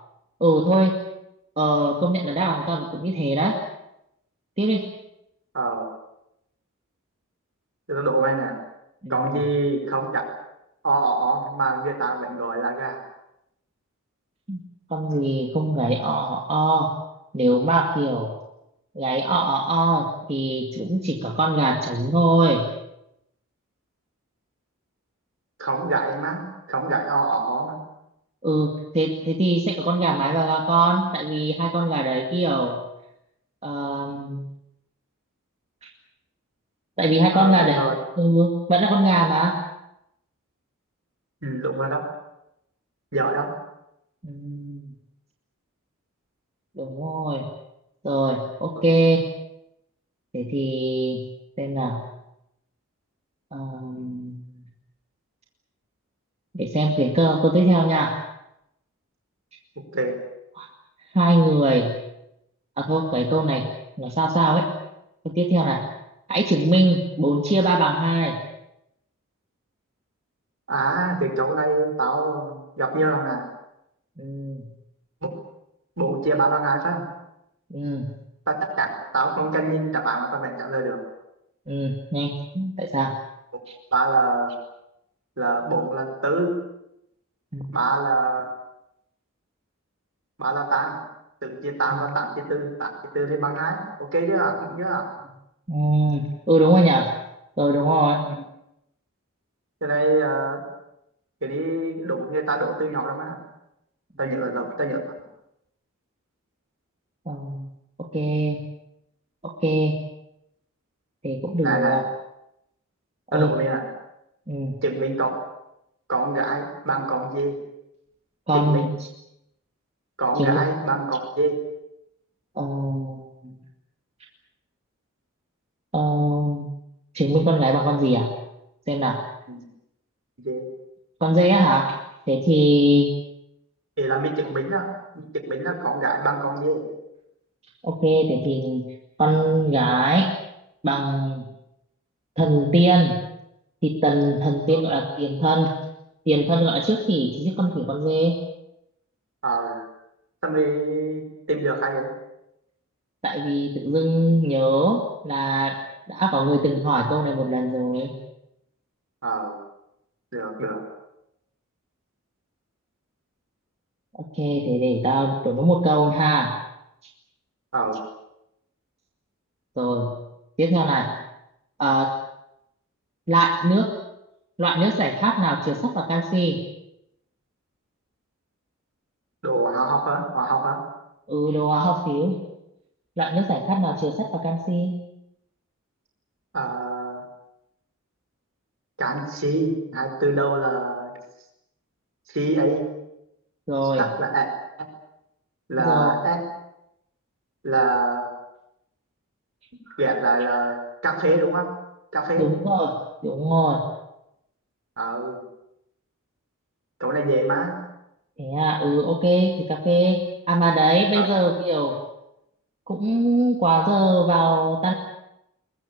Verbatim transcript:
Ừ thôi, ờ, công nhận là đa hoàng tần cũng như thế đấy. Tiếp đi. Ờ, cho tôi đố vậy nè. Ừ. Con gì không chắc o ó ó mà người ta vẫn gọi là gà? Con gì không gáy o o o, nếu mà kiểu gáy o o o thì cũng chỉ có con gà trống thôi. Không gãy mà, không gãy o ó ó mà. Ừ, thế thế thì sẽ có con gà mái và gà con, tại vì hai con gà đấy kiểu ờm, tại vì hai con Rồi gà đúng đấy, rồi. ừ, vẫn là con gà mà. Ừ, đúng rồi đó. Giỏi đó. Ừm, đúng rồi. Rồi, ok. Thế thì xem nào. Ờm, để xem tuyển câu câu tiếp theo nha. Ok. Hai người, à thôi cái câu này nó sao sao ấy. Câu tiếp theo này. Hãy chứng minh bốn chia ba bằng hai. À cái chỗ này tao gặp nhiều lần nè. Ừ, Bốn bốn chia ba bằng hai phải không? ừ, Tao chắc chắn tao không cần nhìn đáp án mà tao vẫn trả lời được. ừ, nhanh. Tại sao? Ba là là bốn là tứ, Ừ, ba là ba là tám, tứ chia ừ, tám và tám chia tư, tám chia tư thì bằng hai. Ok chưa? Đúng chưa? ừ, ừ, đúng rồi nhỉ. Rồi đúng rồi. Ừ. Cái này uh, cái đi đổ người ta đổ từ nhỏ rồi mà. Tao nhớ rồi, tao nhớ rồi. Ờ, ok, ok, thế cũng được. Nè nè, tao đổ Ừ, mày nè. ừ. Chứng minh con con gái bằng con gì? Chứng Con minh con chứng gái bằng con gì? ờ, ờ, chứng minh con gái bằng con gì à? Xem nào. Ừ. Gì? Con dê á hả? Thế thì Thì là mình chứng minh đó, mình chứng minh là con gái bằng con gì? ok, thế thì con gái bằng thần tiên, thì tần thần tiên gọi là tiền thân, tiền thân gọi là trước khỉ thì trước con khỉ con dê. Ờ, sao mày tìm được hay vậy? Tại vì tự dưng nhớ là đã có người từng hỏi câu này một lần rồi. Ờ, được được. Ok, thế để tao đổ nó một câu ha. Ờ, Rồi, tiếp theo này. À, lại nước loại nước giải khát nào chứa sắt và canxi? đồ hóa học hả? Hóa học hả? Ừ, đồ hóa học xíu. Loại nước giải khát nào chứa sắt và canxi? À, canxi, hai từ đầu là ca, Rồi, sắt là S, rồi, là S, là ghép lại là cà phê đúng không? Cà phê. đúng rồi, đúng rồi. Ờ, chỗ này dễ mà. Thế à, ừ, ok, thì cà phê. À mà đấy, bây Ờ, giờ kiểu cũng quá giờ vào tan.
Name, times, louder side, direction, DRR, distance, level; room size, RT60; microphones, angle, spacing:
voice 1, 0.4-0.9 1.6-3.6 4.6-4.9 9.0-9.1 14.5-14.6 14.9-16.9 17.3-18.3 19.0-22.7 28.4-32.8 33.6-34.4 37.0-37.8 38.2-39.6 44.2-44.8 46.8-47.5 48.0-49.3 50.3-51.2 51.6-52.0 53.5-54.4 56.5-58.2 60.6-60.7 61.1-62.0 62.8-63.6 64.0-64.7 65.2-65.8 66.3-68.4 74.2-74.6 77.7-78.1 81.7-83.1 87.5-87.7 91.9-92.0 95.7-97.1 97.6-98.2 107.3-107.7 108.1-108.6 109.4-109.9 111.2-112.0 113.3-113.5 114.5-114.8 118.5-118.9 120.4-120.6 122.6-123.5 125.9-126.7 127.1-128.3 128.9-129.2 131.2-132.0 132.3-133.1 137.8-138.9 139.2-140.3 140.8-141.5 142.4-143.2 143.8-145.7 146.3-148.4 153.2-155.8 156.1-158.1 164.4-166.6 169.8-170.1 170.6-171.1 171.8-172.1 173.3-173.9 174.6-176.6 181.3-182.4 183.2-184.9 193.7-194.0 195.9-196.1 202.4-202.9 203.2-203.8 208.4-212.0 212.9-214.9, right 1 dB, 30° right, 1 dB, 2.3 m, -21 dB
voice 2, 5.5-5.9 7.9-8.6 9.1-10.2 10.8-13.0 25.6-27.8 37.3-37.9 41.4-42.0 43.1-43.5 48.8-48.9 59.9-60.2 70.7-73.4 75.2-75.3 76.0-77.0 78.5-78.9 79.1-81.0 83.9-84.5 85.4-86.6 87.7-88.5 90.4-91.0 91.4-92.9 93.1-95.1 98.3-98.4 99.8-100.6 101.4-103.4 104.2-105.0 111.6-112.0 113.3-113.9 114.8-115.3 116.1-117.6 118.5-118.9 120.2-121.6 129.5-129.6 130.4-130.7 134.0-136.8 144.7-144.8 149.4-149.9 150.4-152.1 159.2-159.6 160.3-160.8 167.7-168.0 179.4-180.8 186.5-187.2 189.0-191.1 192.3-192.8 194.0-194.5 195.7-196.4 197.6-198.3 199.9-201.7 202.1-202.5 205.0-205.4 207.0-207.8 211.1-211.3, right 3 dB, 60° right, 5 dB, 5.1 m, -24 dB
22.0 x 22.0 x 8.7 m, 0.81 s
head